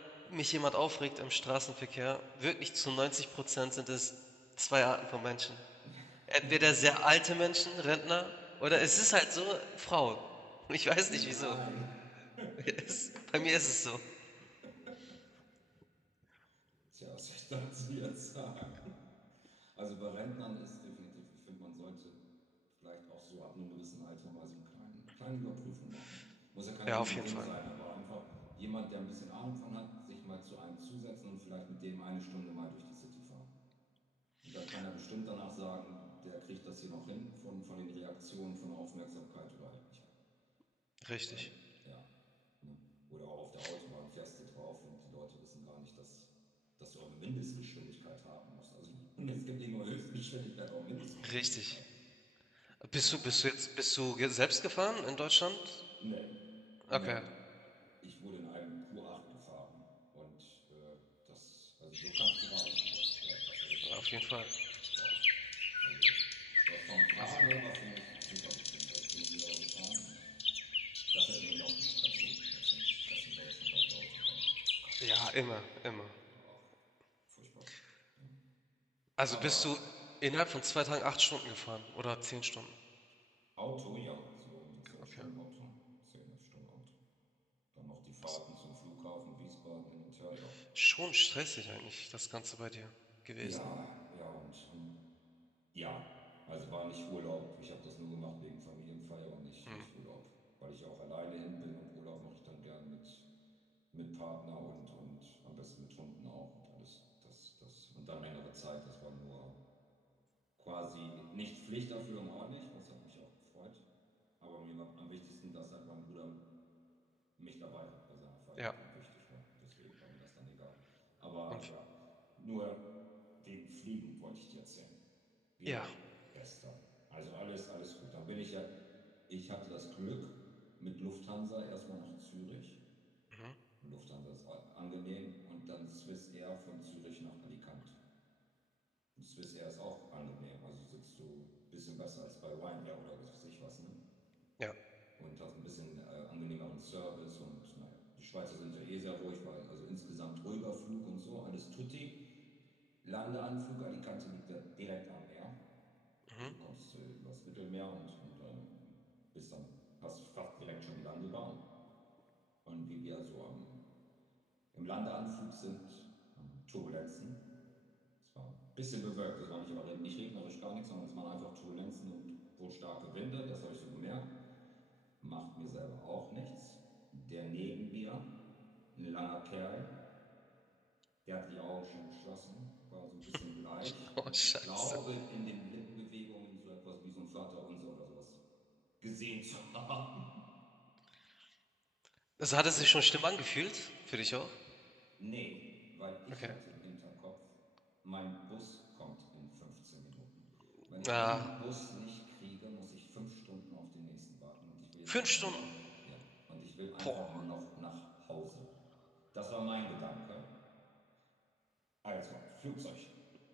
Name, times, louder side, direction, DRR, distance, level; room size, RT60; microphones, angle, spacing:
voice 1, 0.3-4.1 4.6-5.6 6.3-8.3 8.6-10.2 10.7-11.5 12.9-13.0 13.3-14.0 26.9-27.2 34.4-34.8 41.0-41.5 43.6-43.7 51.2-51.8 52.9-55.8 56.9-57.2 63.8-64.5 75.0-76.1 77.6-77.9 79.2-79.8 80.2-82.7 85.2-85.3 88.3-88.4 90.8-92.9 93.3-93.5 99.7-99.8 118.6-118.7 125.7-125.9 133.3-133.5 144.6-144.7 156.3-156.5 184.3-184.7 192.4-194.5 196.4-196.5 201.0-201.4 205.1-205.6 207.0-207.3, equal, ahead, 10 dB, 0.8 m, -34 dB
voice 2, 5.8-7.0 8.7-9.0 10.7-13.5 14.4-15.2 16.5-16.6 16.9-19.0 19.3-22.2 22.8-33.5 34.4-40.1 41.3-42.1 42.6-46.3 46.8-51.9 53.0-53.4 56.0-56.4 56.9-57.3 58.0-64.4 65.0-65.3 65.8-66.2 66.7-70.2 71.1-74.5 74.8-75.3 76.3-76.8 77.3-77.7 78.2-78.4 79.3-79.8 83.6-86.9 87.7-90.6 93.4-95.0 95.7-96.1 96.5-100.3 100.6-103.3 103.9-109.6 110.6-113.8 114.4-116.6 117.4-120.8 121.2-121.9 122.4-122.9 123.4-125.0 125.6-126.0 126.3-128.8 129.3-130.4 130.8-132.8 133.8-138.0 139.2-144.1 145.2-152.2 153.0-155.7 156.4-159.1 159.3-161.7 162.7-163.9 164.7-166.1 166.4-167.5 168.2-174.4 175.2-176.8 177.1-178.4 178.9-180.0 181.3-188.4 189.0-190.5 192.7-192.9 195.2-197.4 198.0-200.5 200.9-208.7 209.3-210.5 212.0-213.4, right 2 dB, 40° right, 6 dB, 1.5 m, -49 dB
sound 1, 61.9-75.3, left 4 dB, 35° left, 0.4 m, -36 dB
23.5 x 21.0 x 5.8 m, 2.8 s
wide cardioid pair, 70°, 17 cm